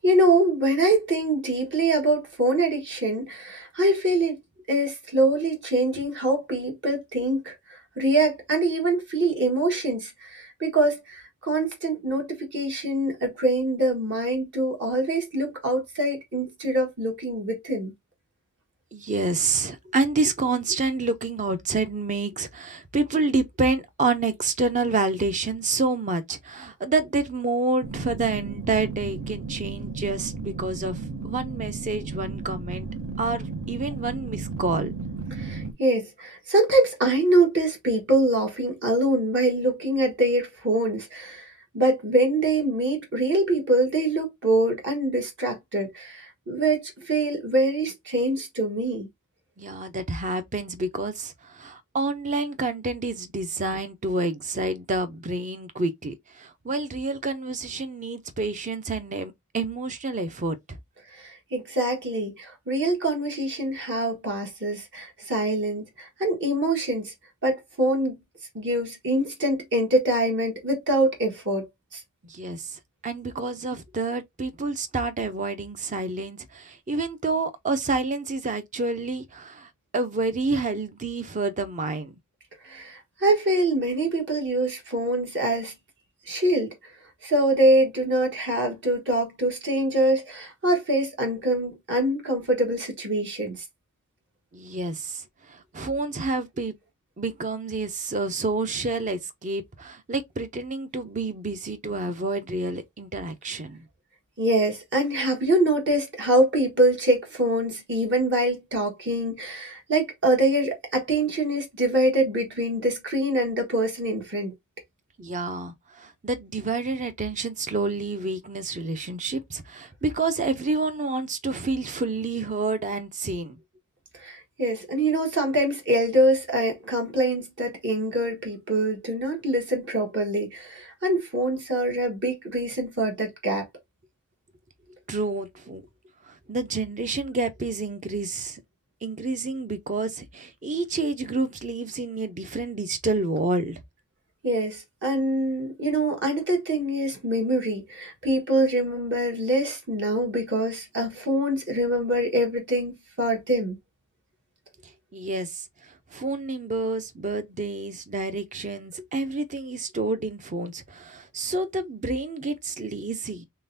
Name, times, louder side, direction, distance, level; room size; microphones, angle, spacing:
voice 1, 0.0-4.4 4.7-17.9 35.4-49.1 61.2-67.1 67.4-68.2 68.5-71.6 71.9-72.0 82.6-85.7 86.3-86.7 87.2-93.6 104.4-114.5 124.2-133.7 144.4-152.9 153.2-153.8, right 1 dB, 55° right, 1.6 m, -24 dB
voice 2, 18.9-32.9 33.2-34.9 49.6-60.8 72.3-79.7 79.9-82.1 94.5-95.2 95.5-96.7 97.2-103.9 115.2-123.6 135.1-135.9 136.3-138.6 139.0-143.8 155.1-155.6 156.1-163.5, right 3 dB, 35° right, 0.6 m, -28 dB
sound 1, 27.8-35.7, right 4 dB, 70° right, 0.7 m, -34 dB
3.8 x 3.3 x 2.7 m
head